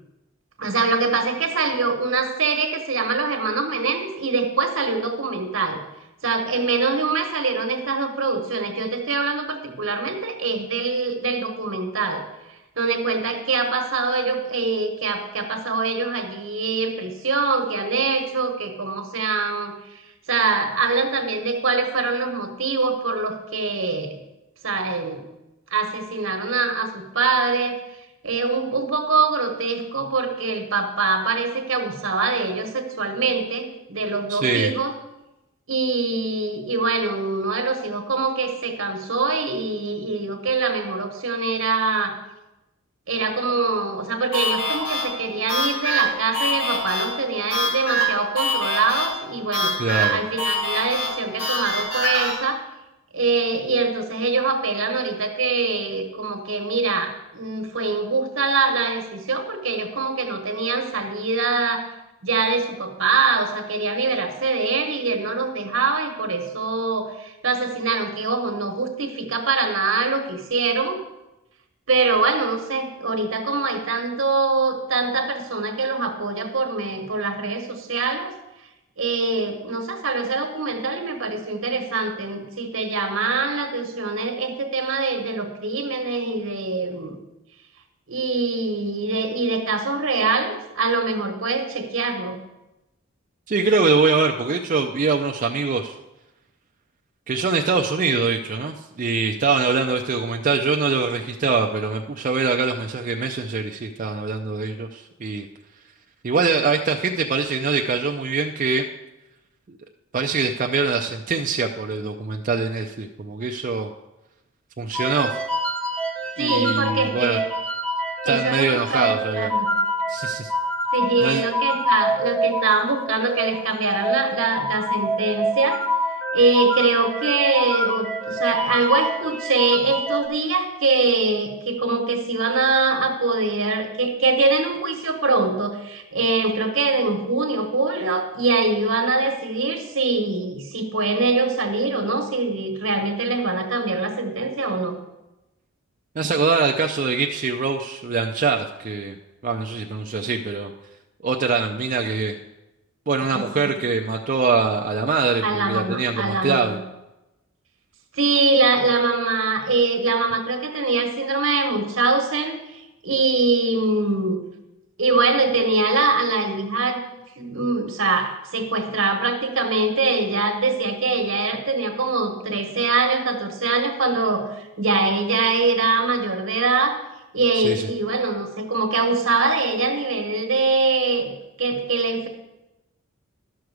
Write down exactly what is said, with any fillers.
O sea, lo que pasa es que salió una serie que se llama Los Hermanos Menéndez y después salió un documental. O sea, en menos de un mes salieron estas dos producciones. Yo te estoy hablando particularmente es del, del documental, donde cuentan qué ha pasado ellos, eh, qué, ha, qué ha pasado ellos allí en prisión, qué han hecho, que cómo se han... O sea, hablan también de cuáles fueron los motivos por los que, o sea, eh, asesinaron a, a sus padres. Eh, un, un poco grotesco porque el papá parece que abusaba de ellos sexualmente, de los dos sí. hijos, y, y bueno, uno de los hijos como que se cansó y, y dijo que la mejor opción era, era como, o sea, porque ellos como que se querían ir de la casa y el papá los tenía demasiado controlados y bueno, claro. al final la decisión que tomaron fue esa. Eh, y entonces ellos apelan ahorita que como que mira, fue injusta la, la decisión porque ellos como que no tenían salida ya de su papá, o sea, querían liberarse de él y él no los dejaba y por eso lo asesinaron, que ojo, no justifica para nada lo que hicieron, pero bueno, no sé, ahorita como hay tanto, tanta persona que los apoya por, me, por las redes sociales, Eh, no sé, salió ese documental y me pareció interesante. Si te llama la atención este tema de, de los crímenes y de, y, de, y de casos reales, a lo mejor puedes chequearlo. Sí, creo que lo voy a ver, porque de hecho vi a unos amigos que son de Estados Unidos, de hecho, ¿no? Y estaban hablando de este documental, yo no lo registraba, pero me puse a ver acá los mensajes de Messenger y sí, estaban hablando de ellos. Y igual a esta gente parece que no le cayó muy bien que parece que les cambiaron la sentencia por el documental de Netflix, como que eso funcionó. Sí, y, porque bueno, están medio enojados. Sí, sí, es lo que, está, lo que estaban buscando, que les cambiaran la, la, la sentencia. Eh, creo que, o sea, algo escuché estos días que, que como que se iban a, a poder, que, que tienen un juicio pronto, eh, creo que en junio, julio, y ahí van a decidir si, si pueden ellos salir o no, si realmente les van a cambiar la sentencia o no. Me hace acordar al caso de Gypsy Rose Blanchard, que, bueno, no sé si pronuncia así, pero otra mina que... Bueno, una mujer que mató a, a la madre porque la, la tenían como esclava. Sí, la, la mamá, eh, la mamá creo que tenía el síndrome de Munchausen y, y bueno, tenía a la, a la hija, o sea, secuestrada prácticamente. Ella decía que ella era, tenía como trece años, catorce años cuando ya ella era mayor de edad y, sí, sí. y bueno, no sé, como que abusaba de ella a nivel de que, que le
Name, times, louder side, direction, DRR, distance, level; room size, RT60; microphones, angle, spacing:
voice 1, 0.6-5.8 6.2-12.2 12.8-19.7 20.3-24.2 24.6-25.2 25.7-27.8 28.2-34.9 35.7-42.1 43.1-49.7 50.1-52.6 53.1-61.9 62.2-71.0 71.9-78.3 79.0-87.2 88.1-92.4 116.4-117.5 118.2-119.7 120.9-125.8 126.3-145.0 153.3-153.7 155.4-156.8 158.2-164.4 165.0-177.0 177.3-181.3 181.6-182.3, right 3 dB, 75° right, 5 dB, 1.2 m, -23 dB
voice 2, 34.3-34.7 49.8-50.2 93.5-96.0 97.3-105.5 106.2-108.9 109.7-109.8 110.1-113.9 114.8-115.4 116.4-117.4 118.2-119.5 120.1-120.5 121.2-121.4 146.2-149.2 149.4-150.7 151.2-152.4 153.1-156.8 177.5-177.9, right 4 dB, 40° right, 3 dB, 0.4 m, -23 dB
sound 1, 44.3-52.3, equal, 70° left, 3.6 m, -25 dB
sound 2, 114.9-130.3, right 1 dB, 5° left, 0.8 m, -26 dB
11.5 x 6.4 x 4.7 m, 0.97 s
head